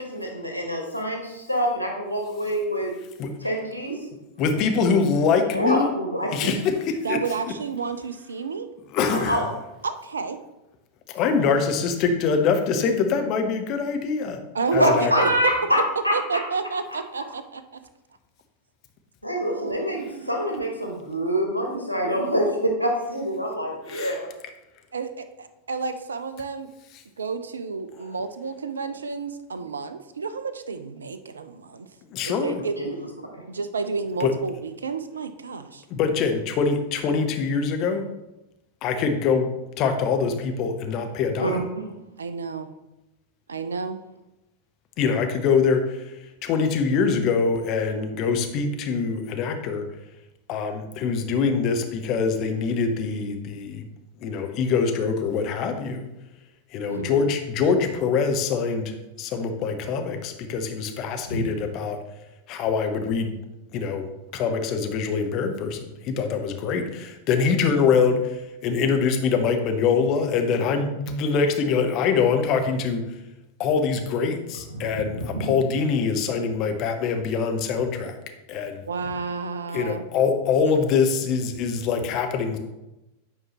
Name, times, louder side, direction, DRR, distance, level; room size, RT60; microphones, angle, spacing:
voice 1, 0.0-2.9 3.4-4.0 5.5-6.5 9.1-9.4 14.8-16.4 19.2-24.3 32.4-32.5 32.8-33.1 33.3-33.5 41.4-41.6 61.3-61.4 74.7-75.5, equal, 85° right, 1 dB, 1.3 m, -26 dB
voice 2, 4.4-5.9 6.3-7.2 8.9-9.5 11.1-14.4 14.7-15.1 23.9-24.1 32.1-32.6 34.2-34.3 35.9-38.0 38.8-39.5 39.8-41.6 45.0-46.1 46.4-49.8 50.5-53.8 54.2-56.1 56.7-62.0 62.5-63.4 63.7-64.1 64.3-73.0 73.6-78.2 78.5-78.8 79.7-82.6, left 5 dB, 40° left, 6 dB, 0.8 m, -24 dB
voice 3, 7.0-8.7 9.1-9.2 9.8-10.4 14.5-15.3 16.1-17.8 19.5-20.3 24.9-26.7 27.2-31.9 32.2-32.7 33.5-35.8 42.2-42.7 43.5-44.0 56.9-57.3 78.9-80.0, right 5 dB, 70° right, 11 dB, 0.4 m, -31 dB
8.7 x 4.6 x 2.9 m, 0.97 s
figure-of-eight pair, 90°, 0 cm